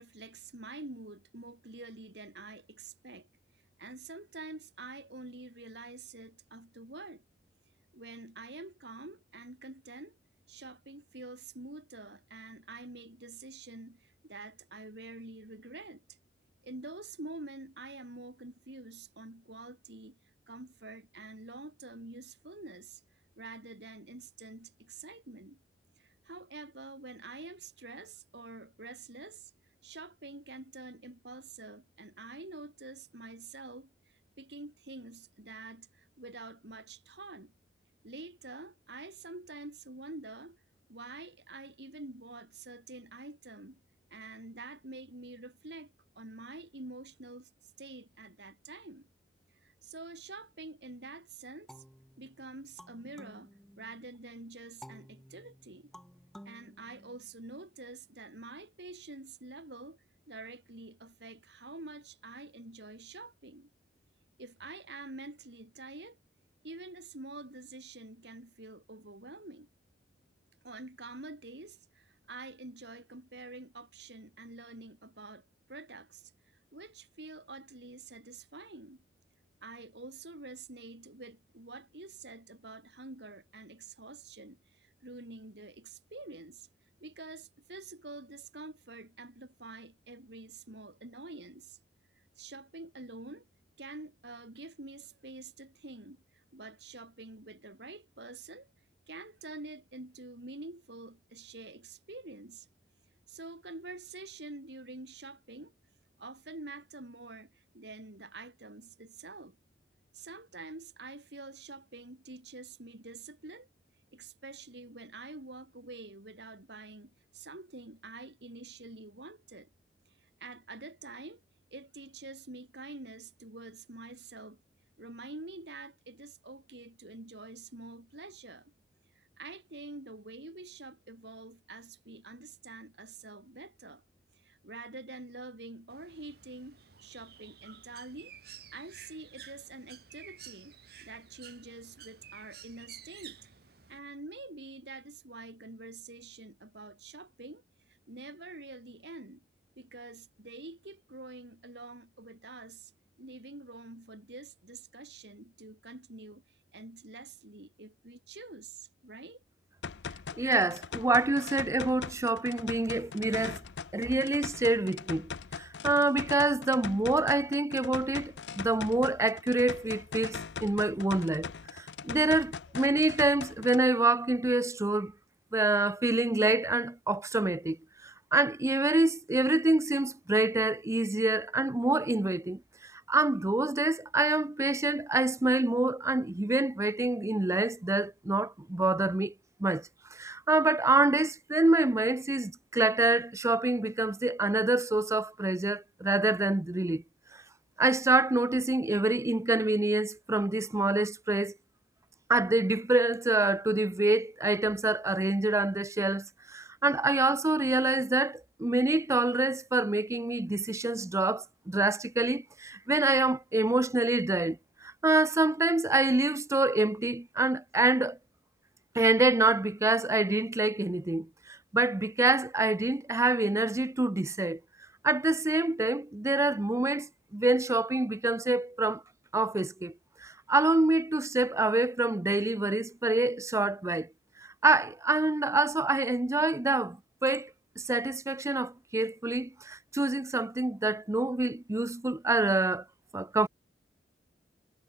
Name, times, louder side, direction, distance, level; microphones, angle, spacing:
voice 1, 0.0-3.3 3.8-7.2 7.9-10.2 10.5-16.0 16.6-20.2 20.5-23.0 23.4-25.6 26.0-29.5 29.8-37.5 38.0-40.6 40.9-43.8 44.1-47.5 47.8-49.1 49.6-51.8 52.2-55.9 56.4-60.0 60.3-63.7 64.4-66.2 66.6-69.7 70.6-76.3 76.7-79.0 79.6-86.7 87.0-91.8 92.4-93.5 93.8-98.7 99.1-102.7 103.3-105.7 106.2-109.6 110.1-113.7 114.1-119.7 120.1-121.4 121.7-124.6 125.0-128.7 129.1-134.0 134.3-138.3 138.7-140.8 141.0-143.4 143.9-149.4 149.8-152.9 153.2-159.4 161.4-161.5, right 2 dB, 75° right, 2.6 m, -47 dB
sound 1, 51.7-54.2 54.8-57.6, equal, ahead, 3.7 m, -55 dB
Bird, 135.9-144.0, right 9 dB, 60° right, 1.7 m, -52 dB
sound 2, 159.8-173.8, left 6 dB, 85° left, 0.6 m, -41 dB
voice 2, 160.4-163.6 163.9-165.3 165.6-175.1 175.5-177.8 178.0-189.3 189.6-197.0 197.3-197.4 197.8-201.5 202.3-218.2 218.9-224.6 225.0-229.0 229.3-229.9 230.2-234.1 234.4-242.8 243.1-243.5, right 2 dB, 15° right, 0.5 m, -27 dB
head